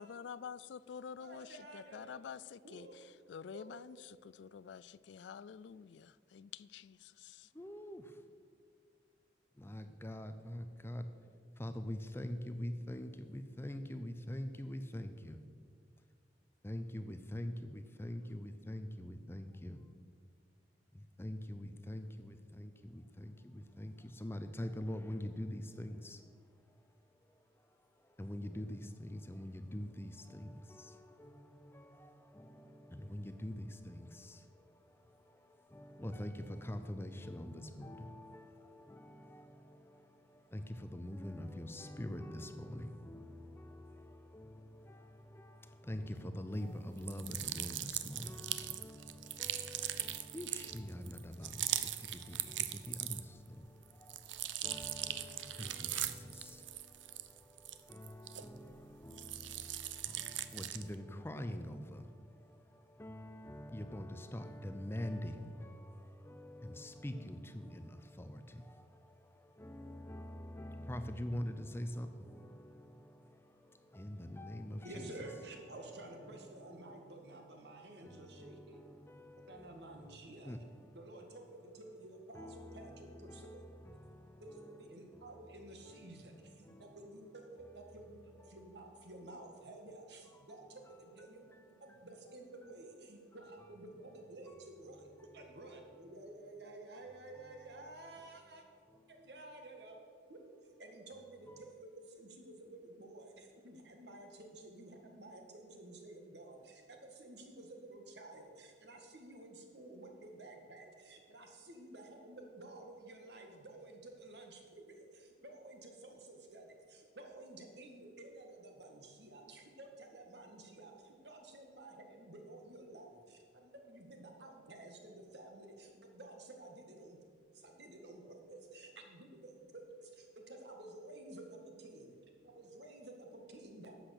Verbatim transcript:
Hallelujah. Thank you, Jesus. Ooh. My God, my God. Father, we thank you, we thank you, we thank you, we thank you, we thank you. Thank you, we thank you, we thank you, we thank you, we thank you. We thank you, we thank you, we thank you, we thank you, we thank you. Somebody type it, Lord, when you do these things. And when you do these things, and when you do these things, and when you do these things, Lord, thank you for confirmation on this morning. Thank you for the moving of your spirit this morning. Thank you for the labor of love in the room this morning. What you've been crying over, you're going to start demanding and speaking to in authority. Prophet, you wanted to say something? In the name of yes, Jesus. Yes, sir. I was trying to press the mic, but my, but my hands are shaking. Hmm. The Lord told me to tell you, Apostle Patrick Purcell, there's going to be an hour in the season that when you open up your mouth, your mouth, your mouth, God told me to tell you that's in the way. God will be able to legs to run, run, run. And he told me to tell you that since you was a little boy, you had my attention, you had my attention, saying God. Ever since you was a little child, and I see you in school with your backpack, and I see the hand of God over your life, going to the lunch period, going to social studies, going to eat in the banshia. God said my hand been on your life. I know you've been the outcast in the family, but God said I did it on purpose. I did it on purpose. I did it on purpose because I was raising up a king. I was raising up a king that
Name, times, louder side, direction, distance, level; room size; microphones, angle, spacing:
voice 1, 0.0-7.5, left 7 dB, 70° left, 0.3 m, -49 dB
voice 2, 1.2-2.2 2.6-3.0 3.5-3.9 74.8-78.9 79.5-80.6 81.0-83.6 84.4-91.5 91.8-98.6 99.1-100.0 100.3-127.2 127.5-132.1 132.4-134.0, right 2 dB, 60° right, 1.8 m, -52 dB
voice 3, 7.5-8.2 9.6-11.1 11.6-15.4 16.6-19.9 20.9-26.2 26.7-26.8 27.3-75.1 75.8-76.1 76.7-77.0 78.0-80.1 80.4-81.0 82.3-84.7 85.2-85.4 85.9-86.3 86.6-87.0 88.5-88.6 90.9-91.0 91.5-91.6 94.5-94.6 97.3-97.5 97.7-97.9 98.9-99.2 101.5-101.6, left 1 dB, 15° left, 0.5 m, -45 dB
sound 1, 47.0-53.5 53.8-58.7 59.1-60.9, right 13 dB, 85° right, 0.6 m, -40 dB
12.0 x 8.1 x 6.6 m
head